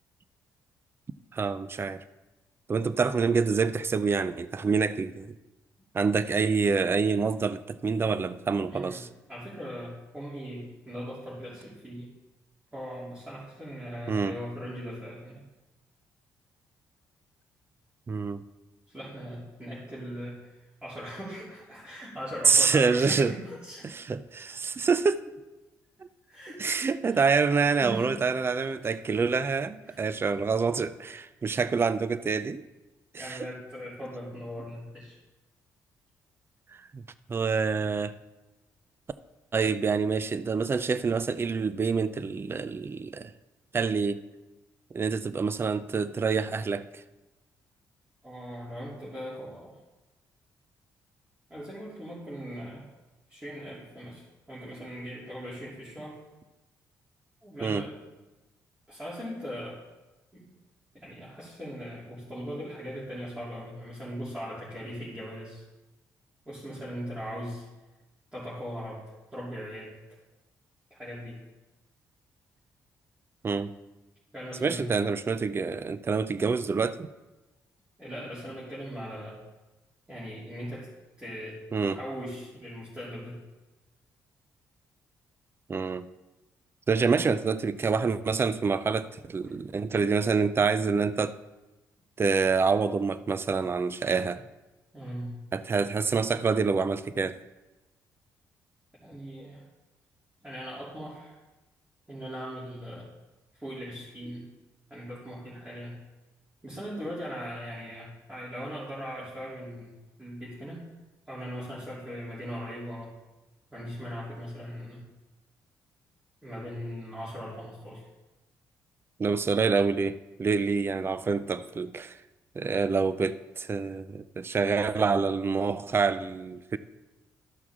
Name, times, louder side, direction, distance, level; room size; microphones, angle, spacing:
voice 1, 1.3-2.0 2.7-5.4 5.9-9.1 14.1-14.4 18.1-18.4 22.5-23.3 23.8-25.2 26.6-32.6 33.1-33.4 36.9-37.0 37.3-38.2 39.5-43.3 43.7-44.2 44.9-46.9 57.6-57.9 73.4-73.7 74.6-77.1 81.7-82.0 85.7-86.1 86.9-91.4 92.2-94.4 95.5-97.4 119.2-122.2 122.6-126.8, right 5 dB, 35° right, 0.5 m, -27 dB
voice 2, 8.7-12.1 12.7-15.5 18.9-24.0 24.5-24.6 26.3-26.7 27.0-27.2 27.8-28.2 28.6-28.9 29.9-30.0 33.2-35.2 48.2-49.8 51.5-52.9 53.3-56.2 57.4-58.0 58.9-59.8 60.3-60.6 60.9-65.7 66.4-67.6 68.3-69.0 69.3-69.9 70.9-71.4 74.3-74.9 78.0-79.4 80.1-80.9 81.2-81.6 81.9-83.4 94.9-95.3 99.0-99.6 100.4-101.4 102.1-103.1 103.5-104.5 104.9-105.9 106.6-109.9 110.2-110.9 111.3-113.1 113.7-115.0 116.4-118.0, equal, 15° right, 3.2 m, -39 dB
13.0 x 5.9 x 3.7 m
supercardioid pair, 65°, 7 cm